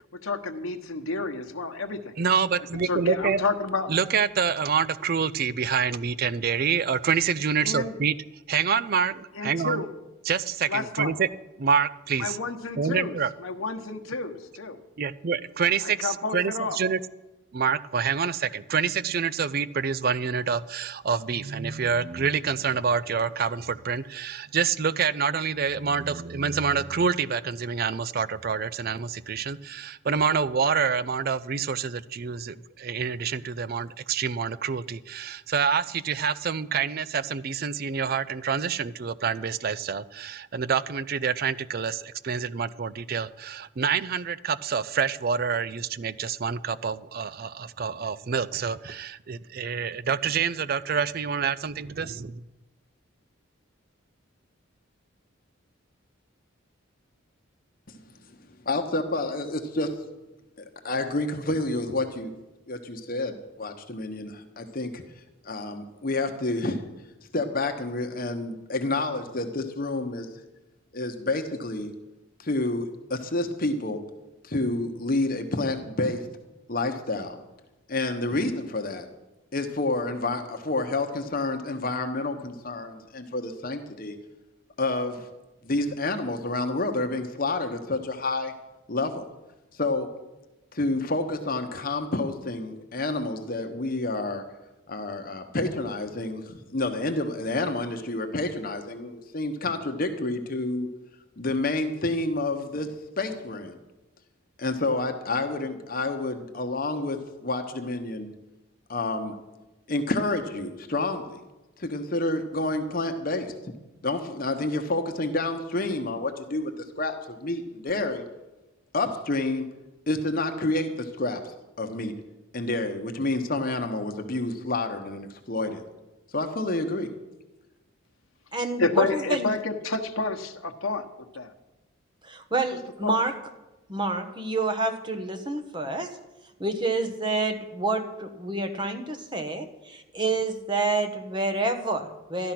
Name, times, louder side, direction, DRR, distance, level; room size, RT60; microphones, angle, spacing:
voice 1, 0.2-2.1 2.9-3.9 7.6-7.9 9.3-9.9 10.7-11.1 12.2-14.8 15.8-16.8 128.8-131.5 133.0-133.2, left 3 dB, 80° left, 5 dB, 1.1 m, -29 dB
voice 2, 2.2-3.4 3.9-8.1 8.5-9.8 10.3-11.3 11.6-12.4 12.8-13.3 15.0-17.0 17.5-52.4, right 6 dB, 45° right, 17 dB, 0.4 m, -27 dB
voice 3, 58.6-59.9 60.6-62.3 62.7-65.0 65.4-66.8 67.3-70.3 70.9-71.9 72.4-74.0 74.4-76.2 76.7-77.4 77.9-79.1 79.5-84.2 84.8-85.2 85.6-88.5 88.9-89.3 89.8-90.1 90.7-94.4 94.9-100.9 101.4-102.9 103.2-103.8 104.6-108.3 108.9-109.3 109.9-111.4 111.8-113.5 114.0-118.2 118.9-119.7 120.1-122.1 122.5-125.8 126.3-127.1, left 2 dB, 45° left, 5 dB, 1.0 m, -29 dB
voice 4, 128.5-129.5 132.2-133.3 133.9-136.2 136.6-142.5, right 2 dB, 20° right, 6 dB, 1.1 m, -28 dB
13.0 x 11.5 x 5.9 m, 1.0 s
head